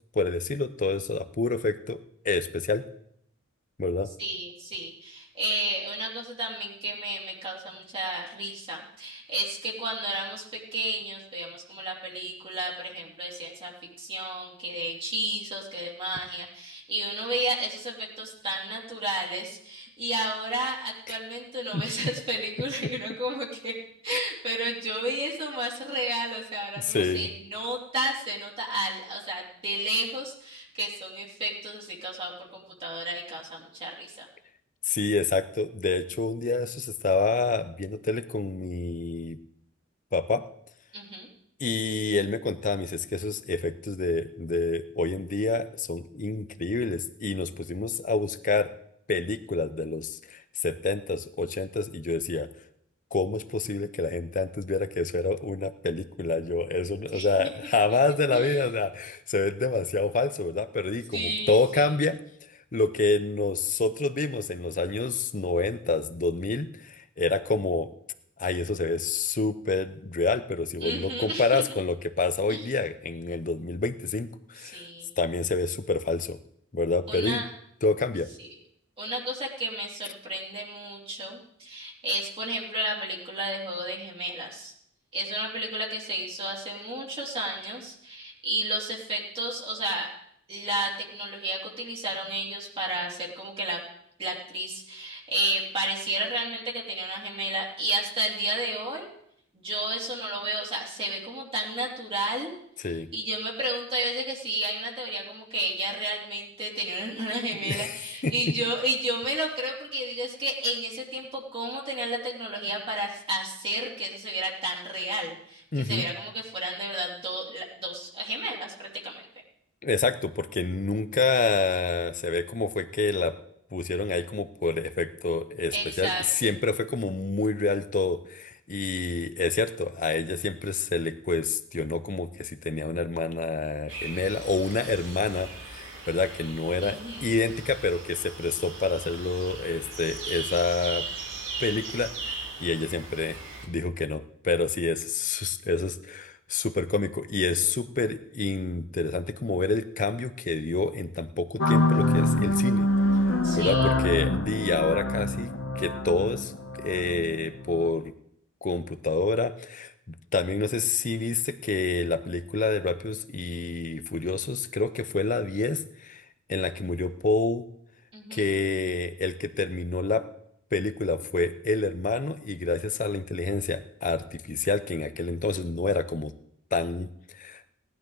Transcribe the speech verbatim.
por el estilo, todo eso a puro efecto especial, ¿verdad? Sí, sí. Eh, una cosa también que me, me causa mucha risa es que cuando éramos pequeños veíamos como la película, por ejemplo, de ciencia ficción, que de hechizos, que de magia, y uno veía esos efectos tan naturales y ahora actualmente uno ve esas películas y uno como que, pero yo veía eso más real, o sea, ahora mismo se Sí, nota, se nota al, o sea, de lejos que son efectos así causados por computadora y causa mucha risa. sí, exacto. De hecho, un día de esos estaba viendo tele con mi papá Ujú. y él me contaba, me dice, es que esos efectos de, de hoy en día son increíbles. Y nos pusimos a buscar películas de los setentas, ochentas y yo decía, ¿cómo es posible que la gente antes viera que eso era una película? Yo, eso, no- o sea, jamás de la vida, o sea, se ve demasiado falso, ¿verdad? Pero y como Sí, todo sí. cambia, lo que nosotros vimos en los años noventa, dos mil, era como, ay, eso se ve súper real, pero si vos lo comparas con Ujú. lo que pasa hoy día, en el dos mil veinticinco, Sí. también se ve súper falso, ¿verdad? Pero y Una, todo cambia. sí. Una cosa que me sorprende mucho es, por ejemplo, la película de Juego de Gemelas. Es una película que se hizo hace muchos años y los efectos, o sea, la tecnología que utilizaron ellos para hacer como que la, la actriz eh, pareciera realmente que tenía una gemela y hasta el día de hoy yo eso no lo veo, o sea, se ve como tan natural. Y Sí. yo me pregunto a veces que sí, hay una teoría como que ella realmente tenía una hermana gemela. Y yo, y yo me lo creo porque digo, es que en ese tiempo, ¿cómo tenían la tecnología para hacer que eso se viera tan real? Que se viera Ujú. como que fueran de verdad do- la- dos gemelas prácticamente. Exacto, porque nunca se ve cómo fue que la pusieron ahí como por efecto especial. Exacto. Siempre fue como muy real todo. Y es cierto, a ella siempre se le cuestionó como que si tenía una hermana gemela o una hermana, ¿verdad? Que no era Ujú. idéntica, pero que se prestó para hacerlo, este, esa película. Y ella siempre dijo que no. Pero sí, es, eso es súper cómico y es súper interesante como ver el cambio que dio en tan poco tiempo lo que es el cine, ¿verdad? Sí. Porque di, ahora casi que todo es eh, por computadora. También no sé si viste que la película de Rápidos y Furiosos, creo que fue la diez en la que murió Paul, Ujú. que el que terminó la película fue el hermano y gracias a la inteligencia artificial, que en aquel entonces no era como tan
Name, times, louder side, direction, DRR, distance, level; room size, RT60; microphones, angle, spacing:
voice 1, 0.2-2.0 2.2-2.8 3.8-4.1 21.1-21.2 21.7-22.1 24.1-24.2 26.8-27.3 34.9-39.4 40.1-40.4 41.6-48.7 49.1-52.5 53.1-62.2 62.7-67.9 68.4-74.8 75.2-76.4 76.7-77.4 77.8-78.3 102.8-103.1 107.5-108.3 115.7-116.0 119.8-123.3 123.7-141.0 141.6-143.4 143.6-152.9 153.6-156.5 156.8-158.1 158.6-166.2 166.5-167.6 168.3-170.2 170.7-176.3 176.7-177.1 177.3-177.6, left 3 dB, 40° left, 13 dB, 0.7 m, -28 dB
voice 2, 4.2-13.7 14.0-23.7 24.0-34.3 40.9-41.3 57.1-57.5 58.3-58.6 61.1-61.9 70.8-71.6 72.5-72.7 74.6-75.1 77.1-77.5 79.0-84.7 85.1-90.1 90.5-93.8 94.2-99.1 99.5-102.5 102.9-119.2 125.7-126.5 135.0-135.1 136.8-137.3 153.4-153.9 168.1-168.5, right 1 dB, 30° right, -2 dB, 2.8 m, -32 dB
sound 1, 133.9-143.7, right 4 dB, 80° right, 3.3 m, -38 dB
sound 2, 151.6-157.9, left 1 dB, 75° left, 1.1 m, -25 dB
18.5 x 11.5 x 3.9 m, 0.71 s
head